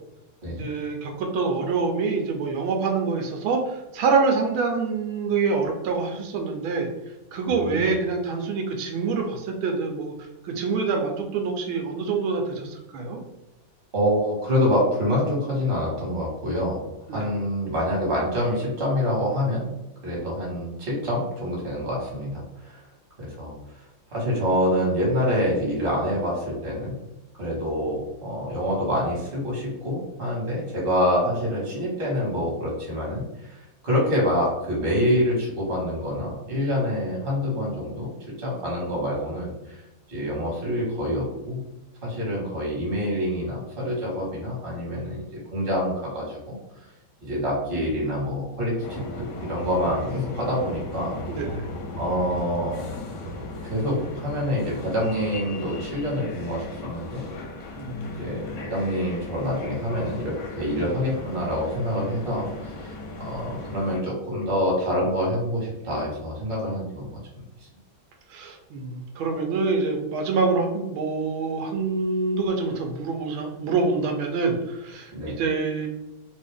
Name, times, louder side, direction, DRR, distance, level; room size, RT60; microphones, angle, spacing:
voice 1, 0.6-6.9 7.3-13.2 17.1-17.3 49.8-50.1 51.3-51.7 57.8-58.2 68.3-75.9, right 4 dB, 85° right, 2 dB, 1.4 m, -26 dB
voice 2, 7.5-7.9 13.9-16.8 17.1-19.6 20.0-22.8 23.2-23.5 24.1-27.0 27.4-38.1 38.4-39.8 40.1-41.6 42.0-45.2 45.5-46.5 47.2-51.2 52.0-52.9 53.2-53.3 53.6-57.2 58.1-62.9 63.2-67.1 75.1-75.4, equal, 30° right, -4 dB, 1.4 m, -26 dB
sound 1, 48.8-64.0, left 2 dB, 65° left, 1.0 m, -37 dB
3.2 x 2.6 x 3.4 m, 0.95 s
omnidirectional pair, 2.2 m